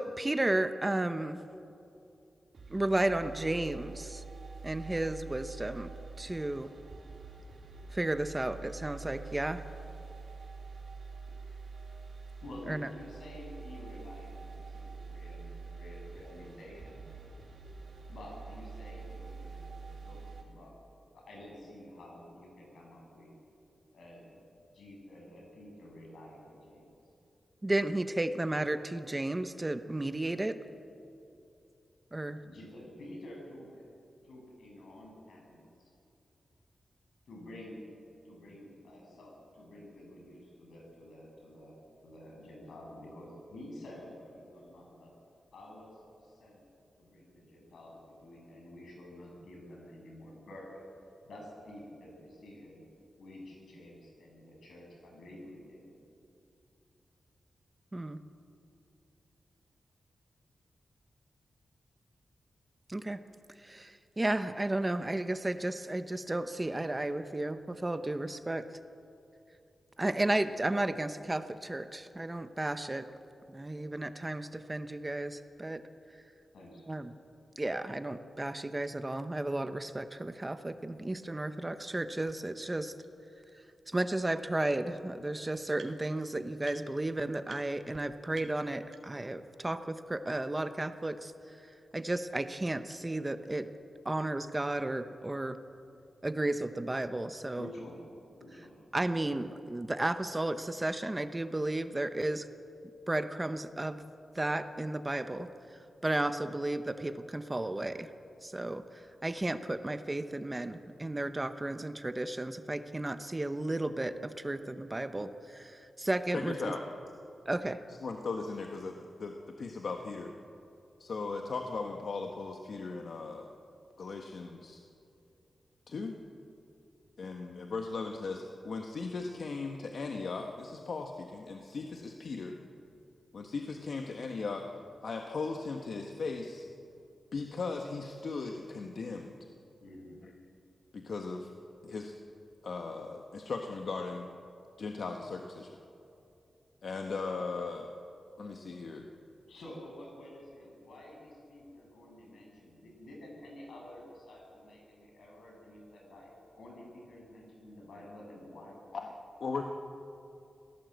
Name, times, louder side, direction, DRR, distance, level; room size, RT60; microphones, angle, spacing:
voice 1, 0.0-1.4 2.7-4.2 4.6-5.9 6.2-6.7 7.9-9.6 12.7-12.9 27.6-30.6 32.1-32.4 57.9-58.2 62.9-63.2 63.6-68.7 70.0-73.1 73.5-75.8 76.9-77.1 77.6-82.9 83.9-91.3 91.9-93.7 94.0-95.6 96.2-97.7 98.9-102.4 103.1-104.0 104.3-105.5 106.0-108.1 108.4-116.7 117.5-117.8, right 1 dB, 15° right, 10 dB, 0.9 m, -33 dB
sound 1, 2.5-20.4, right 4 dB, 65° right, 4.6 m, -46 dB
voice 2, 12.4-17.2 18.1-20.7 21.1-23.3 23.9-26.9 32.4-33.8 34.2-35.9 37.3-37.8 38.2-41.8 42.0-45.1 45.5-46.6 47.0-50.8 51.3-52.8 53.2-55.9 76.5-77.0 93.5-93.6 97.5-98.0 98.4-98.8 139.8-140.2 149.4-158.8, left 1 dB, 85° left, 0 dB, 7.4 m, -50 dB
sound 2, 82.3-82.4 83.0-83.1 84.4-84.5 84.7-86.2 86.6-87.1 87.4-87.6 87.9-88.0 88.3-89.3, right 5 dB, 80° right, 2.1 m, -54 dB
voice 3, 116.3-116.8 117.9-120.3 121.0-123.5 124.0-124.8 125.9-126.2 127.2-132.6 133.3-134.7 135.0-136.7 137.3-139.3 140.9-141.5 141.8-142.1 142.6-144.3 144.8-145.8 146.8-147.9 148.4-149.1 158.9-159.1 159.4-159.6, left 4 dB, 60° left, 3 dB, 1.4 m, -38 dB
26.5 x 17.5 x 8.1 m, 2.7 s
wide cardioid pair, 135°, 0 cm